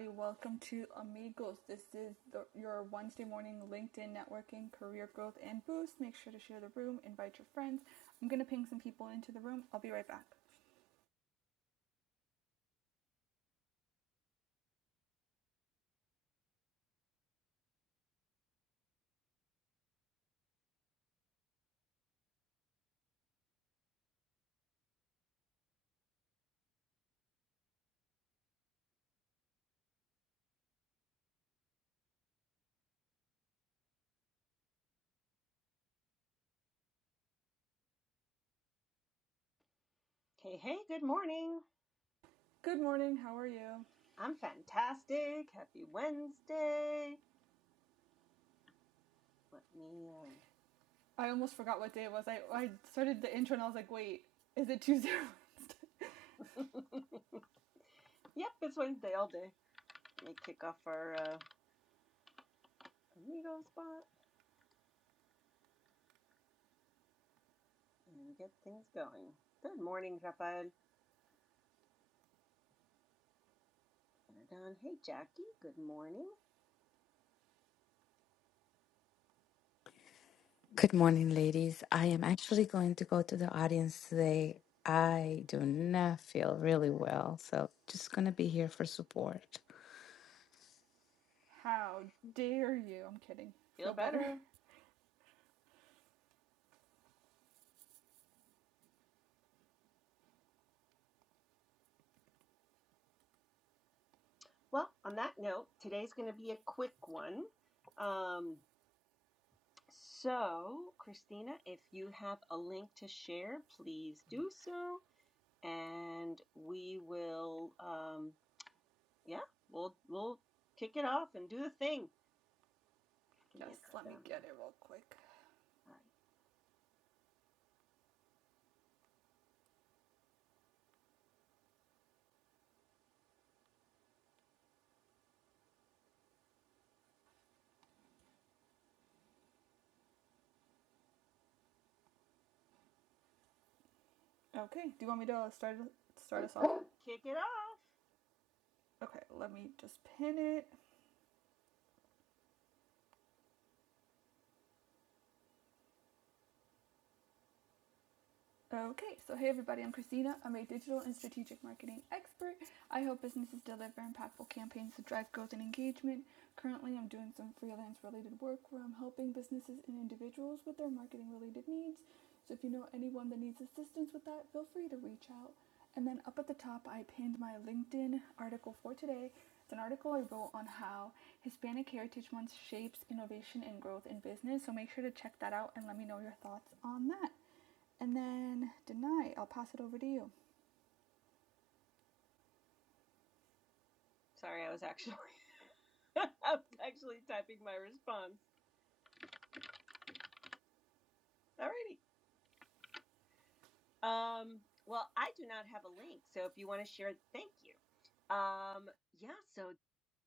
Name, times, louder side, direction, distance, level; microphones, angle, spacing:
voice 1, 0.0-10.2 42.2-42.3 42.6-43.9 50.2-50.5 51.2-54.3 54.6-56.6 91.5-93.5 93.8-94.3 94.7-94.9 95.2-95.3 95.7-96.0 123.6-125.5 144.5-146.7 149.0-150.7 158.7-175.5 175.9-187.7 188.0-190.4 206.0-206.1, right 19 dB, 85° right, 2.1 m, -44 dB
voice 2, 40.4-41.6 44.2-47.2 49.5-50.4 56.4-57.5 57.9-58.1 58.4-59.5 59.9-61.5 62.8-62.9 63.2-64.0 68.1-69.4 69.6-70.7 74.3-76.4 93.8-94.4 104.4-107.5 108.0-108.6 109.9-115.0 115.6-118.7 119.2-120.4 120.8-122.1 123.5-124.4 125.9-126.0 146.3-147.8 194.4-195.7 196.1-198.4 199.2-200.6 201.6-202.0 202.9-203.0 204.0-207.7 208.3-209.8, left 1 dB, 5° left, 1.6 m, -44 dB
voice 3, 80.7-84.6 84.8-89.4 89.7-90.3, left 10 dB, 50° left, 0.4 m, -34 dB
cardioid pair, 115°, 0 cm